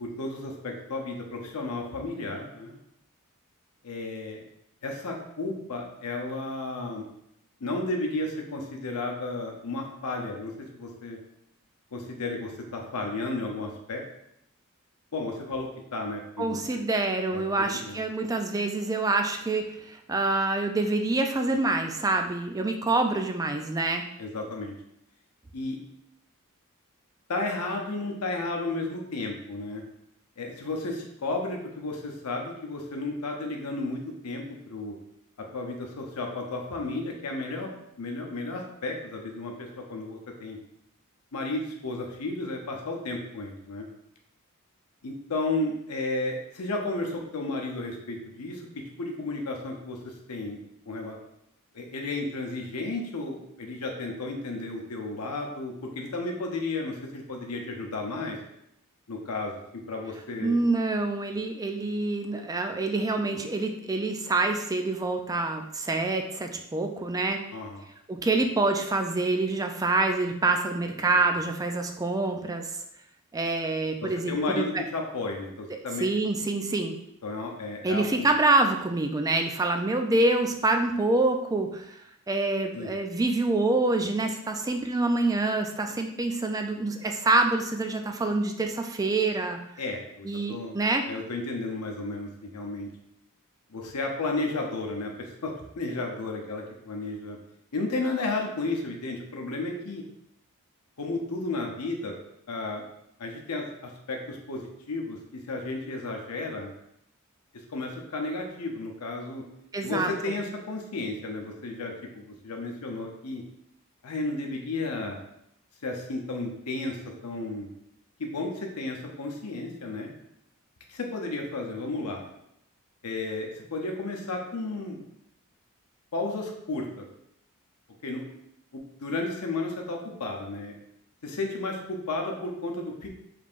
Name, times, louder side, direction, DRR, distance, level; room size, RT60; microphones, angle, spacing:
voice 1, 0.0-2.8 3.8-4.4 4.8-7.1 7.6-11.2 11.9-14.0 15.1-16.8 17.3-18.0 24.2-24.7 25.5-25.8 27.3-29.8 30.4-34.9 35.5-37.7 38.0-40.6 41.3-43.9 45.0-48.7 49.0-51.2 51.7-58.4 59.1-59.5 59.9-60.6 67.5-67.8 74.0-76.1 77.2-78.3 82.7-82.9 89.8-90.8 91.1-92.9 93.7-97.4 97.7-100.0 101.0-102.1 102.5-102.8 103.2-106.7 107.7-109.4 109.8-113.4 114.0-115.2 115.8-117.7 118.2-120.1 120.9-122.3 123.0-125.0 126.1-127.0 128.0-128.2 128.7-130.8 131.2-133.1, left 2 dB, 80° left, 1 dB, 0.7 m, -33 dB
voice 2, 16.4-24.0 60.4-67.4 68.1-72.7 73.3-74.8 76.0-77.0 77.8-82.0 82.3-89.6 90.2-91.1 109.7-110.1, right 2 dB, 15° right, 5 dB, 0.3 m, -26 dB
5.3 x 3.3 x 2.5 m, 0.78 s
head